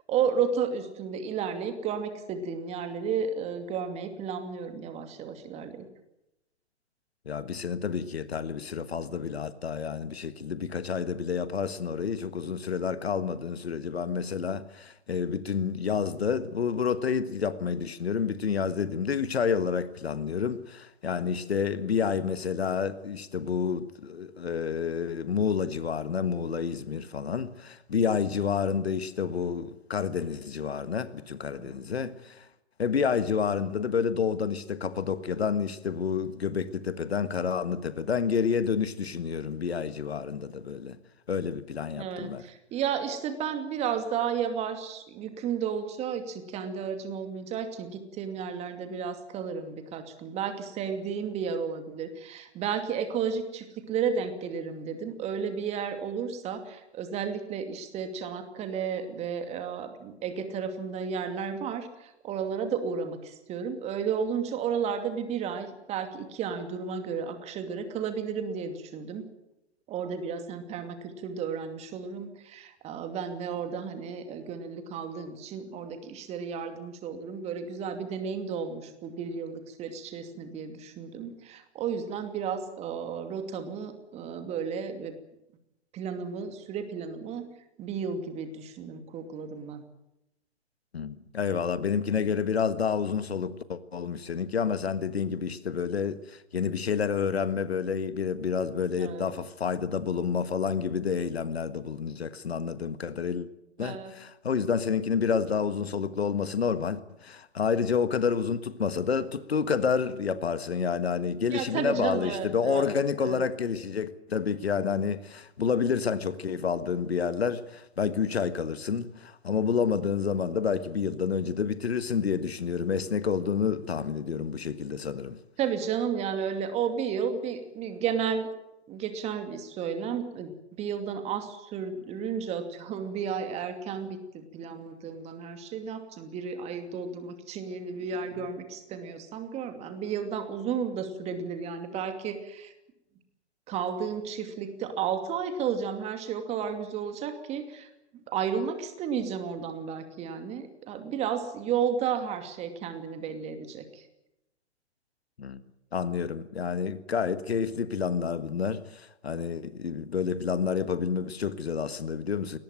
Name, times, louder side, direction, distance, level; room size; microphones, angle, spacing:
voice 1, 0.1-5.9 21.1-21.6 31.6-31.8 41.9-69.3 69.9-85.1 85.9-87.4 87.8-89.8 99.0-99.3 103.8-104.1 111.5-112.9 113.2-113.4 125.6-128.5 128.9-142.7 143.7-147.9 148.3-154.0, right 7 dB, 20° right, 2.6 m, -33 dB
voice 2, 7.2-32.5 32.8-41.0 41.3-42.4 90.9-103.5 103.8-125.4 155.4-155.6 155.9-162.6, left 6 dB, 65° left, 1.6 m, -29 dB
21.0 x 19.0 x 9.0 m
figure-of-eight pair, 125°, 34 cm